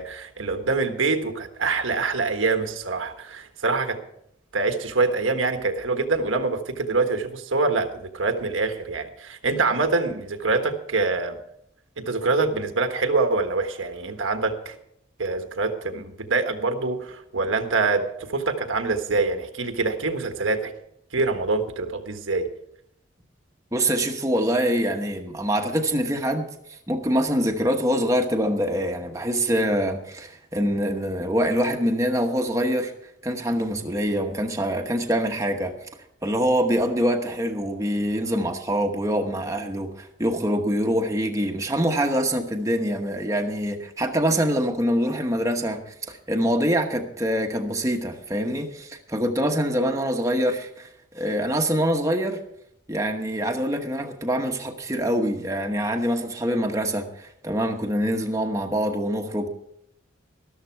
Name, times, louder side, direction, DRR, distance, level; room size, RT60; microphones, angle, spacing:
voice 1, 0.0-4.0 4.5-11.4 12.0-14.7 15.2-18.0 18.3-20.7 21.1-22.5, right 3 dB, 90° right, 7 dB, 1.4 m, -25 dB
voice 2, 23.7-32.9 33.2-35.8 36.2-50.9 51.1-52.4 52.9-59.5, equal, 15° right, 3 dB, 1.1 m, -25 dB
13.5 x 12.5 x 4.6 m, 0.75 s
head